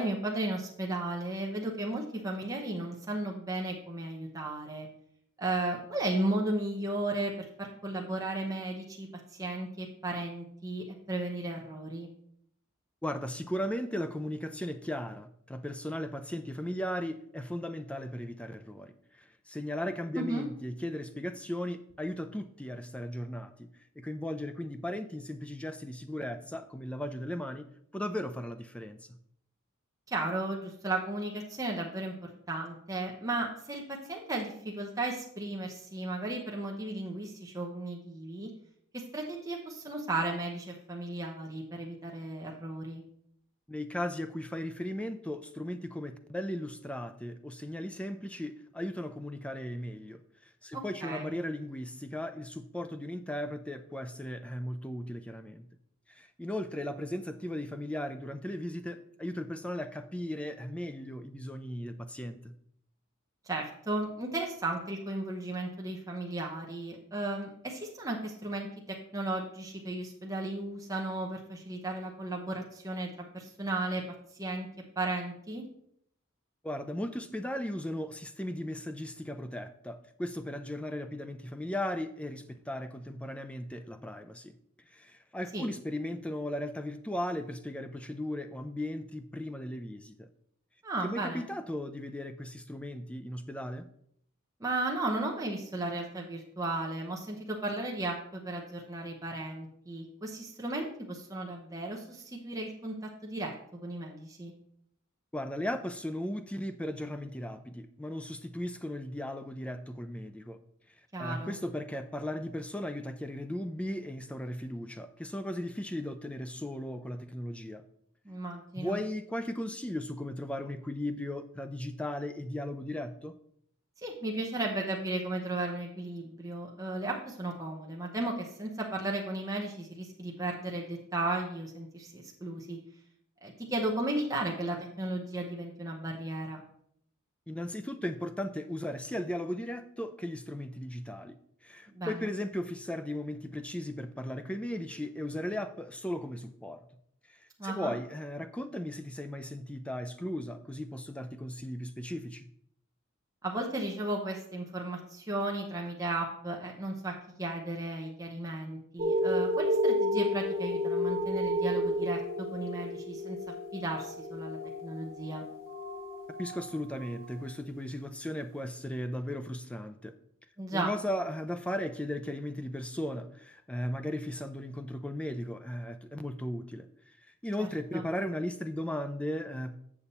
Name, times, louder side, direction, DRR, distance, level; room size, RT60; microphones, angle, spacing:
voice 1, 0.0-4.9 5.4-9.1 9.4-12.1 20.1-20.4 30.1-38.5 38.9-43.0 50.7-51.4 63.4-74.0 74.4-74.7 75.0-75.6 85.5-85.6 90.8-91.4 94.6-104.5 111.1-111.6 118.2-119.0 124.0-132.8 133.4-136.6 141.9-142.3 147.6-148.0 153.4-163.4 163.7-165.4 170.6-170.9 177.6-178.0, right 2 dB, 15° right, -1 dB, 0.8 m, -35 dB
voice 2, 13.0-23.7 24.0-27.7 27.9-29.0 43.7-50.2 50.6-55.6 56.1-62.4 76.6-84.5 84.9-90.3 91.0-93.9 105.3-110.6 111.2-117.8 118.8-123.3 137.5-141.4 141.6-146.8 147.3-152.5 166.4-170.1 170.7-176.9 177.2-179.8, left 1 dB, 5° left, 9 dB, 0.4 m, -37 dB
sound 1, 159.0-167.9 168.5-168.6, left 1 dB, 45° right, 1.3 m, -32 dB
7.0 x 7.0 x 4.1 m, 0.68 s
head